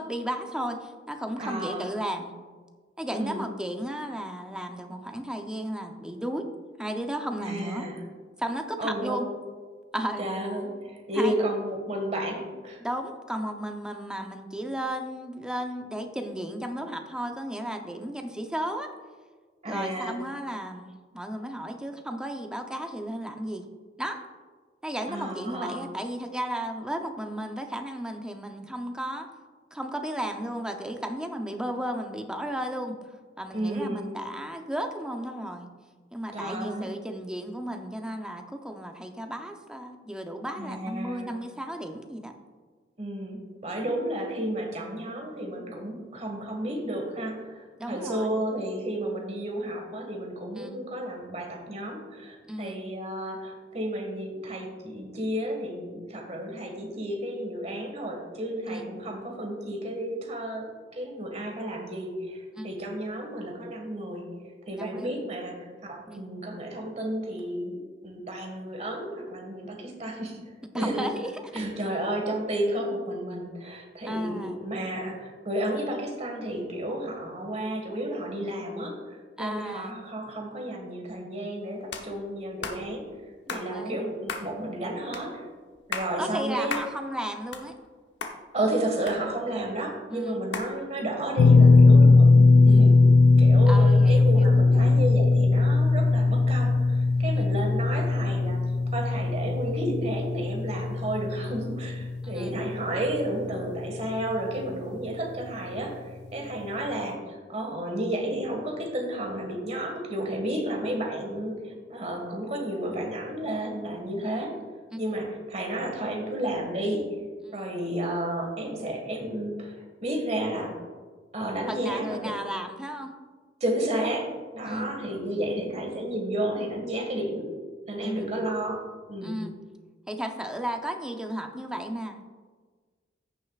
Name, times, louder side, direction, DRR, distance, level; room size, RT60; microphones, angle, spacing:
voice 1, 0.0-2.3 3.0-6.5 6.8-7.9 8.4-9.3 9.9-10.3 11.1-11.5 12.8-18.9 19.6-23.7 24.0-24.3 24.8-29.3 29.7-33.0 33.4-35.7 36.1-42.3 47.8-48.3 50.5-50.8 52.5-52.8 58.7-58.9 62.5-62.7 64.7-65.1 66.1-66.3 70.7-71.6 74.0-74.6 79.4-80.0 83.5-84.0 86.2-87.8 90.1-90.4 93.7-95.0 97.2-97.5 102.2-102.6 114.9-115.0 117.5-117.6 121.7-123.1 124.6-125.0 128.0-128.3 129.2-129.5 130.1-132.3, right 1 dB, 5° right, 4 dB, 0.7 m, -34 dB
voice 2, 1.4-1.9 3.1-3.5 7.4-8.0 8.8-9.3 10.2-12.8 19.6-20.2 25.1-25.9 33.5-34.1 36.3-36.9 40.6-41.4 43.0-71.1 71.5-83.1 83.5-85.5 85.9-86.8 88.5-92.9 93.4-114.5 115.0-117.3 117.5-120.7 121.3-122.4 123.6-127.5 127.9-128.8 129.1-129.4, right 1 dB, 40° right, 1 dB, 1.7 m, -32 dB
sound 1, 81.9-82.1 82.6-82.8 83.5-83.7 84.3-84.5 85.1-85.3 85.7-86.1 86.7-86.9 87.3-87.9 88.2-88.4 89.1-89.6 90.5-90.7, left 4 dB, 80° left, 1.0 m, -34 dB
sound 2, 91.4-103.6 103.9-104.1 105.8-105.9, left 3 dB, 65° left, 0.3 m, -19 dB
15.0 x 6.5 x 2.4 m, 1.4 s
head